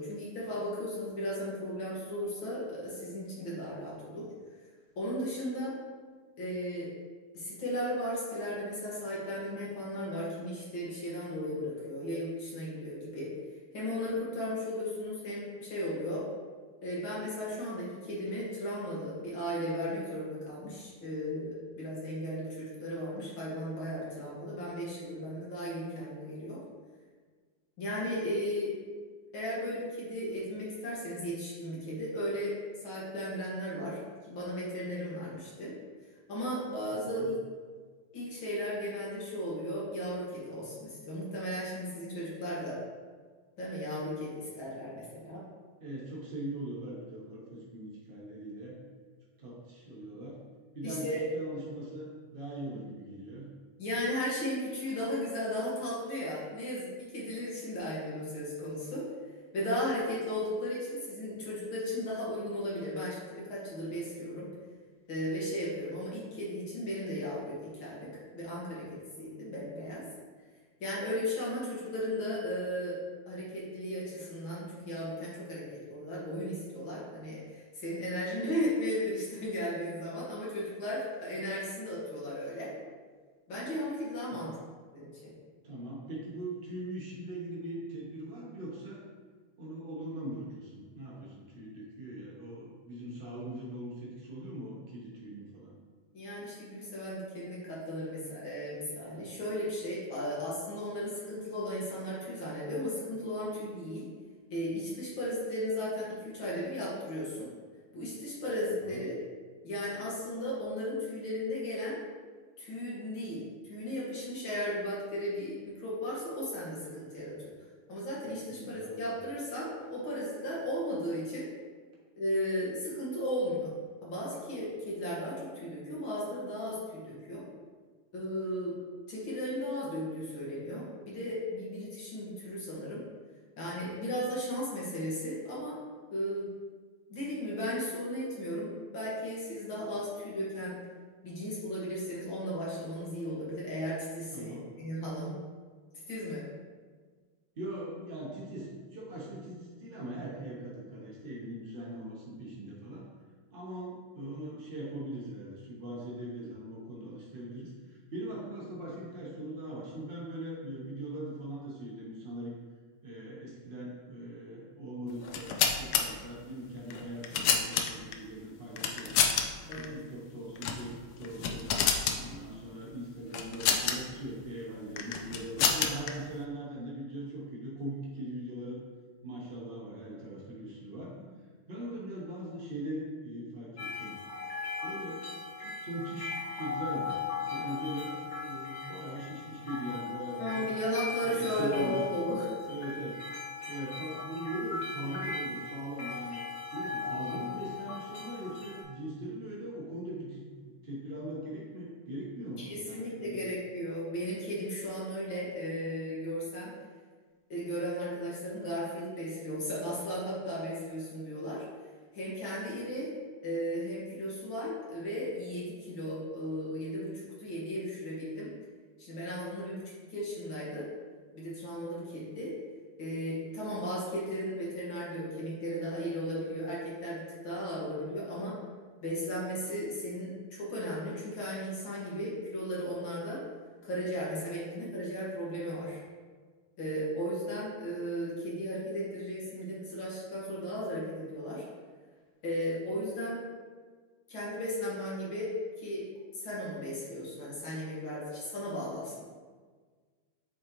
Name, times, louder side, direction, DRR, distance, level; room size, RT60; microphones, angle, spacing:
voice 1, 0.0-4.3 5.0-5.7 6.4-6.9 7.3-13.3 13.7-16.2 16.8-26.6 27.8-28.7 29.3-32.6 32.8-34.0 34.3-35.7 36.3-37.4 38.1-42.8 43.6-45.4 50.8-51.2 52.7-52.8 53.8-59.1 59.5-64.5 65.1-70.0 70.8-73.0 73.3-82.7 83.5-84.6 84.9-85.3 96.1-104.1 104.5-107.5 107.9-109.2 109.6-112.0 112.6-117.5 117.9-121.5 122.2-123.7 124.0-127.4 128.1-128.8 129.1-133.0 133.6-135.8 136.1-136.4 137.1-140.8 141.2-145.4 146.1-146.4 169.7-169.9 190.4-192.5 202.6-206.7 207.5-211.7 212.1-213.1 213.4-218.5 219.0-219.8 220.1-220.9 221.3-222.5 223.0-228.6 229.0-233.4 233.8-236.0 236.8-241.6 242.4-243.4 244.3-246.0 246.3-249.2, equal, 65° left, -6 dB, 2.3 m, -35 dB
voice 2, 36.9-37.3 45.8-48.8 49.4-50.4 50.7-51.1 51.3-53.5 84.3-84.5 85.6-89.0 89.6-95.7 108.7-109.0 118.5-119.2 144.3-144.7 147.6-153.0 153.5-162.5 163.0-169.3 169.7-171.7 172.1-178.8 179.2-181.1 181.7-184.2 184.8-185.2 185.6-187.2 187.5-190.7 191.2-192.0 192.6-193.2 193.7-196.4 196.7-203.4, right 1 dB, 65° right, -4 dB, 0.5 m, -41 dB
Seatbelt In A, 165.2-166.0 166.9-168.1 168.8-169.4 169.7-169.9 170.6-170.8 171.2-172.2 173.3-174.0 175.0-176.1, left 7 dB, 90° left, 1.5 m, -28 dB
sound 1, 183.8-198.8, left 5 dB, 45° left, 1.0 m, -38 dB
8.5 x 3.7 x 2.9 m, 1.5 s
omnidirectional pair, 2.4 m